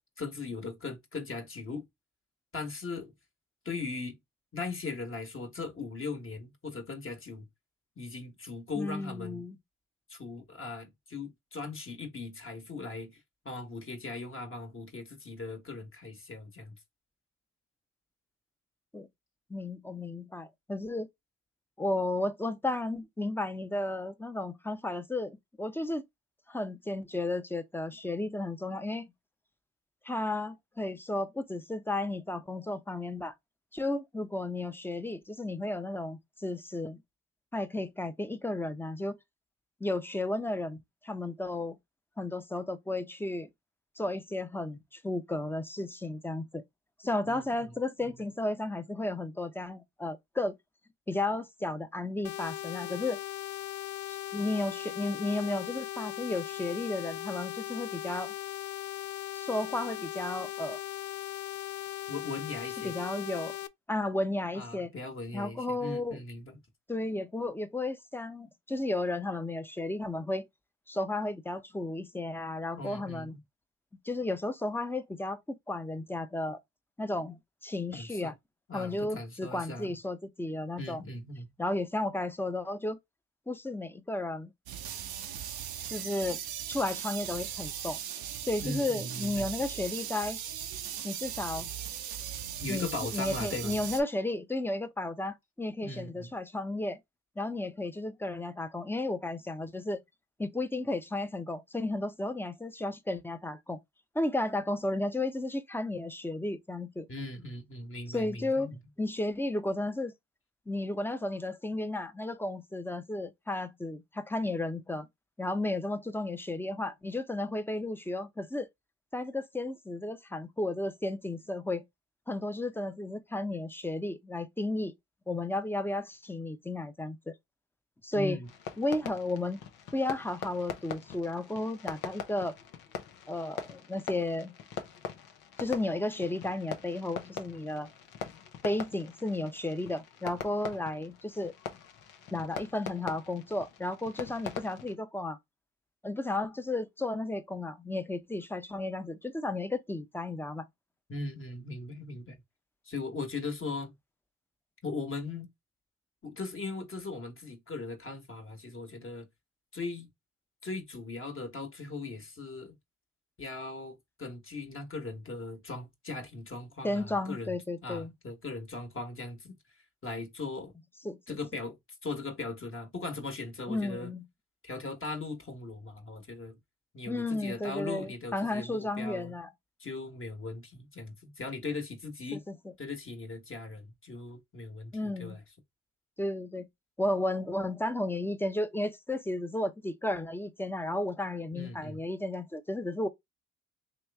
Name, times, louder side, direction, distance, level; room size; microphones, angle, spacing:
voice 1, 0.2-1.9 2.5-3.1 3.6-4.2 4.5-7.5 8.0-9.4 10.1-13.2 13.4-16.7 47.3-47.6 48.0-48.1 62.1-62.9 64.5-66.6 72.8-73.4 77.9-78.3 78.7-80.0 80.8-81.5 88.6-89.5 92.6-93.8 95.8-96.3 107.1-108.8 128.1-128.5 151.1-152.4 152.9-153.9 154.8-155.5 156.2-159.3 159.7-160.1 160.6-162.7 163.4-167.5 167.8-169.6 170.0-170.7 171.3-171.8 172.0-174.1 174.6-176.6 176.9-179.3 179.8-182.4 182.8-185.4 191.5-192.0, left 3 dB, 35° left, 1.3 m, -39 dB
voice 2, 8.7-9.6 18.9-19.1 19.5-21.1 21.8-26.0 26.5-29.1 30.0-33.3 33.7-37.0 37.5-39.1 39.8-41.8 42.2-43.5 44.0-46.6 47.0-50.5 51.1-53.2 54.1-58.3 59.3-60.8 62.8-63.6 63.9-64.9 65.3-66.2 66.9-70.5 70.9-73.3 74.0-75.4 75.7-76.6 77.0-78.3 78.7-81.0 81.6-83.0 83.5-84.5 85.9-86.4 86.7-88.0 88.5-90.4 91.0-91.7 92.7-97.0 97.4-100.0 100.4-103.8 104.1-107.1 108.1-108.7 109.0-110.1 110.7-115.1 115.4-118.7 119.1-121.8 122.3-124.9 125.3-127.3 128.0-128.4 128.8-129.6 129.9-132.6 133.3-134.5 135.6-137.9 138.6-141.5 142.3-145.4 146.0-150.7 166.8-168.1 171.0-171.4 173.7-174.3 177.1-179.5 182.3-182.6 184.9-185.4 186.2-186.6 187.0-193.1, left 2 dB, 5° left, 0.6 m, -33 dB
sound 1, 52.2-63.7, left 13 dB, 60° left, 0.4 m, -38 dB
sound 2, 84.7-94.0, right 10 dB, 80° right, 0.7 m, -38 dB
Fireworks, 128.4-144.9, left 7 dB, 80° left, 0.8 m, -43 dB
3.1 x 3.0 x 3.4 m
supercardioid pair, 60°, 36 cm